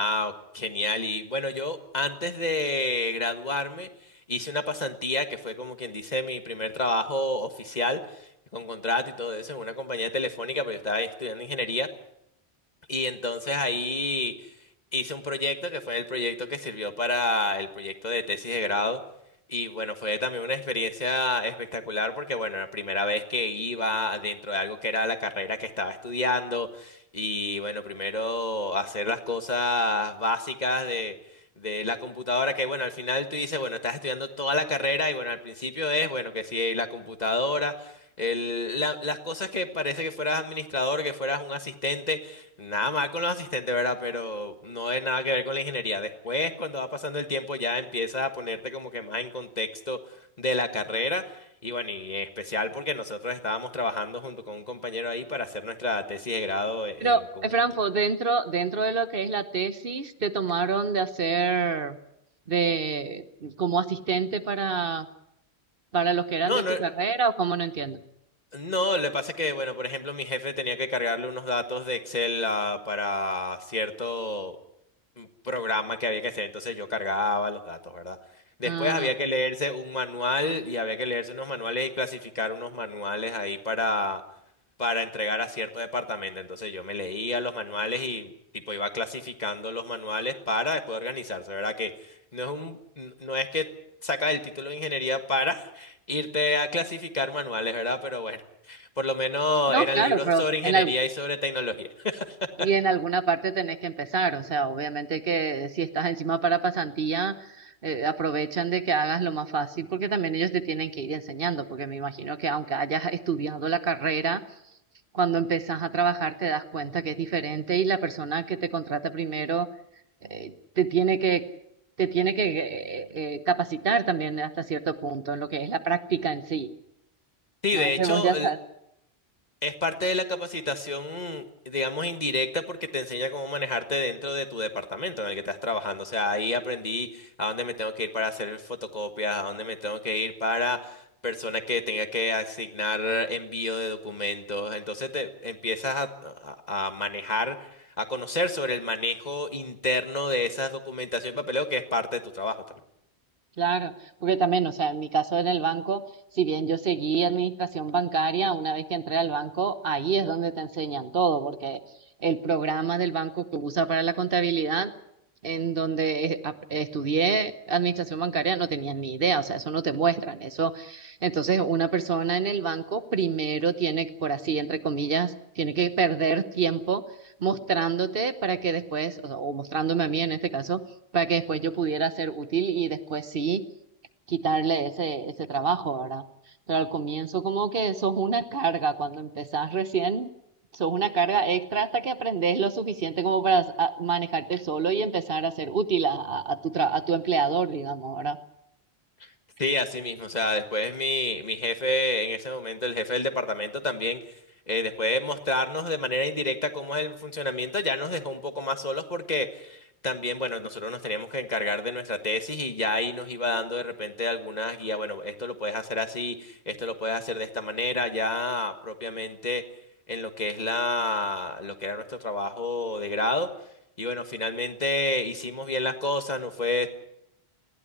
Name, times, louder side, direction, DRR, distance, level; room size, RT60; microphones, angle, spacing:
voice 1, 0.0-3.9 4.3-11.9 12.9-14.5 14.9-19.0 19.5-31.1 31.6-50.0 50.4-57.2 66.4-66.8 68.5-74.6 75.2-78.2 78.6-84.2 84.8-91.9 92.3-93.7 94.0-98.4 98.7-102.4 127.6-128.5 129.6-147.7 148.0-152.6 199.6-204.2 204.7-219.6 220.1-223.5 224.0-226.9, left 2 dB, 40° left, 8 dB, 1.7 m, -29 dB
voice 2, 57.0-62.0 62.5-65.1 65.9-68.0 78.6-79.1 99.7-100.9 102.6-114.4 115.1-119.7 120.2-121.4 122.0-126.7 127.7-128.6 153.6-156.0 156.3-161.8 162.2-164.9 165.4-177.0 177.4-180.8 181.1-183.6 184.3-186.2 186.7-190.3 190.7-198.4, right 5 dB, 60° right, 12 dB, 1.2 m, -26 dB
20.0 x 16.0 x 9.9 m, 0.79 s
omnidirectional pair, 1.1 m